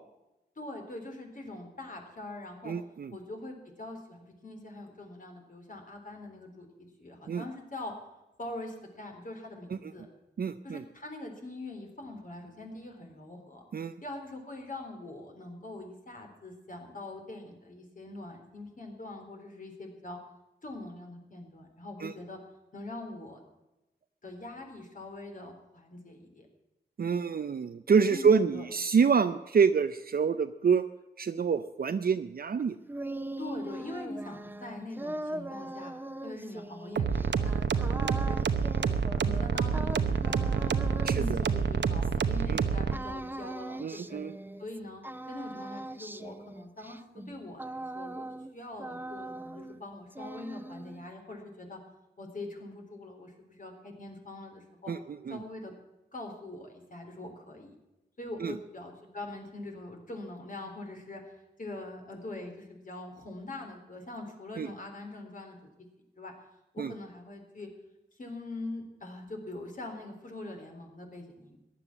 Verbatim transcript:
对对，就是这种大片儿，然后嗯嗯。我就会比较喜欢去听一些很有正能量的，比如像阿甘的那个主题曲，好像是嗯。叫《Forest Gump》，就是它的名字。嗯嗯，嗯就是嗯。它那个轻音乐一放出来，首先第一很柔和，第嗯。二就是会让我能够一下子想到电影的一些暖心片段，或者是一些比较正能量的片段，然后我会觉嗯。得能让我的压力稍微地缓解一点。嗯，就是说嗯，你对。希望这个时候儿的歌儿是能够缓解你压力的。对对，因为你想在那种情况下，特别是你熬夜的时候，你相当于是的。心疲劳，因为你在睡觉了，对不对？嗯嗯。所以呢，在那种情况下，其实我可能当时对我来说，我需要做的可能就是帮我稍微地缓解压力，或者是觉得我自己撑不住了，我是不是要开天窗了的时候，嗯嗯嗯。稍微地告诉我一下，就是我可以。所以我会比嗯。较去专门听这种有正能量，或者是这个呃，对，就是比较宏大的歌。像除了这种嗯。《阿甘正传》的主题曲之外，我可嗯。能还会去听，呃，就比如像那个《复仇者联盟》的背景音。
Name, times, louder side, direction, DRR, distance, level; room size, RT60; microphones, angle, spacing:
voice 1, 0.6-2.7 3.1-7.9 8.4-10.1 10.6-13.6 14.0-20.2 20.6-22.4 22.7-23.4 24.2-26.5 28.1-28.6 33.4-35.9 36.2-38.4 38.8-44.2 44.6-45.0 45.3-51.8 52.2-54.9 55.3-55.7 56.1-57.7 58.2-65.6 66.2-66.3 66.7-67.7 68.2-71.6, left 2 dB, 50° left, 2 dB, 3.9 m, -43 dB
voice 2, 2.6-3.1 7.3-7.4 10.4-10.8 13.7-13.9 22.0-22.1 27.0-30.9 31.2-32.8 37.9-38.1 41.0-41.4 42.5-42.6 43.8-44.3 54.9-55.0 55.3-55.4 58.4-58.5 64.6-64.7 66.8-66.9, right 6 dB, 55° right, 9 dB, 0.6 m, -27 dB
sound 1, 32.6-42.4 42.9-44.8 45.0-48.5 48.8-49.8 50.1-51.1, right 1 dB, 10° right, 0.6 m, -41 dB
sound 2, 37.0-42.9, right 6 dB, 80° right, 0.9 m, -28 dB
15.0 x 10.5 x 7.3 m, 0.99 s
cardioid pair, 70°, 18 cm